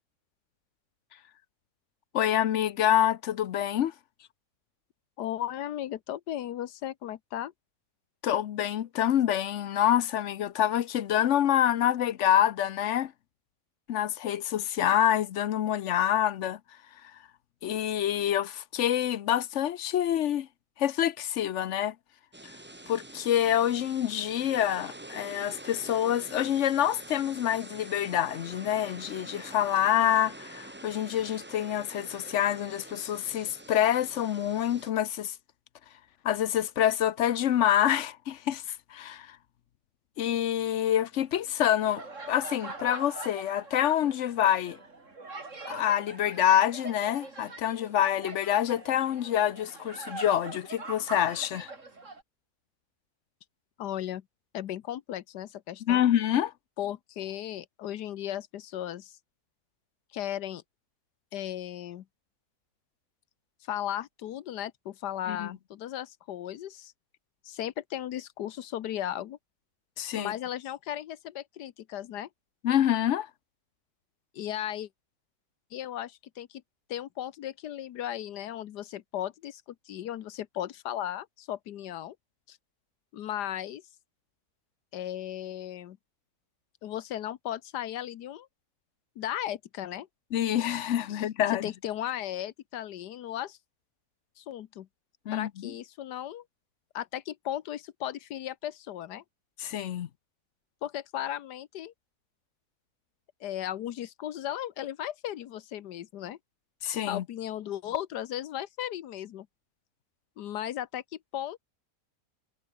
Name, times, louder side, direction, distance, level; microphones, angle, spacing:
voice 1, 2.1-3.9 8.2-13.1 13.9-16.6 17.6-20.5 20.8-21.9 22.9-35.3 36.2-38.6 38.9-39.4 40.2-44.8 45.7-51.7 55.9-56.5 65.3-65.5 70.0-70.3 72.6-73.3 90.3-91.7 95.3-95.5 99.6-100.1 106.8-107.2, left 11 dB, 60° left, 0.9 m, -26 dB
voice 2, 5.2-7.5 53.8-54.2 54.5-56.0 56.8-59.1 60.1-60.6 61.3-62.0 63.7-66.9 67.4-69.4 70.2-72.3 74.3-74.9 75.7-76.6 76.9-82.1 82.5-82.6 83.1-83.8 84.9-86.0 86.8-88.5 89.2-90.1 91.1-91.2 91.6-93.6 94.4-94.9 95.3-96.4 96.9-99.2 100.8-101.9 103.4-106.4 107.1-109.5 110.4-111.0 111.3-111.6, left 11 dB, 90° left, 1.5 m, -36 dB
car wash, 22.3-34.9, right 2 dB, 10° right, 0.6 m, -46 dB
sound 1, 41.2-52.2, right 3 dB, 50° right, 3.6 m, -43 dB
omnidirectional pair, 1.7 m